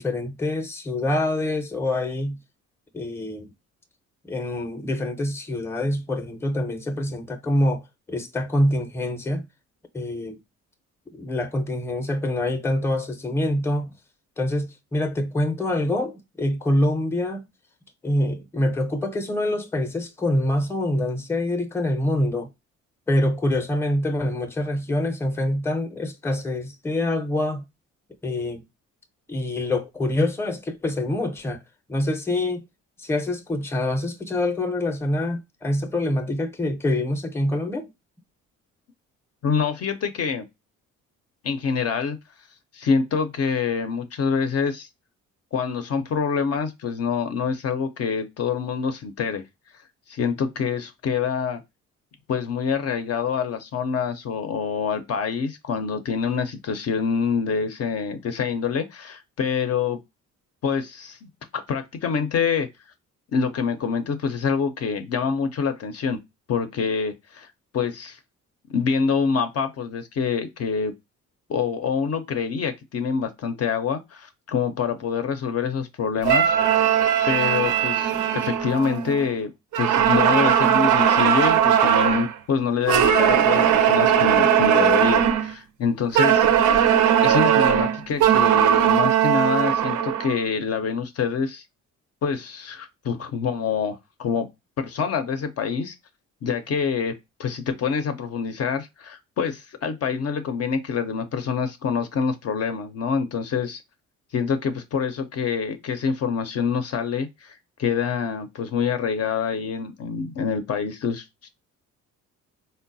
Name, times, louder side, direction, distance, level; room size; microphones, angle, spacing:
voice 1, 0.0-2.4 2.9-3.5 4.2-9.4 9.9-10.4 11.1-13.9 14.4-17.4 18.0-22.5 23.1-27.6 28.2-28.6 29.3-31.6 31.9-32.6 33.0-37.9, left 1 dB, 10° left, 0.5 m, -25 dB
voice 2, 39.4-40.5 41.4-42.2 42.7-44.9 45.5-49.4 50.1-51.6 52.3-60.0 60.6-62.7 63.3-66.2 66.5-67.5 67.7-68.2 68.7-70.9 71.5-76.8 77.2-79.5 79.8-86.5 87.2-91.6 92.2-94.5 94.8-96.0 96.4-97.1 97.4-103.8 104.3-111.5, left 6 dB, 55° left, 0.5 m, -26 dB
sound 1, 76.2-79.3 79.7-82.3 82.9-85.5 86.1-90.4, right 9 dB, 85° right, 0.5 m, -19 dB
3.8 x 2.1 x 2.6 m
cardioid pair, 90°, 30 cm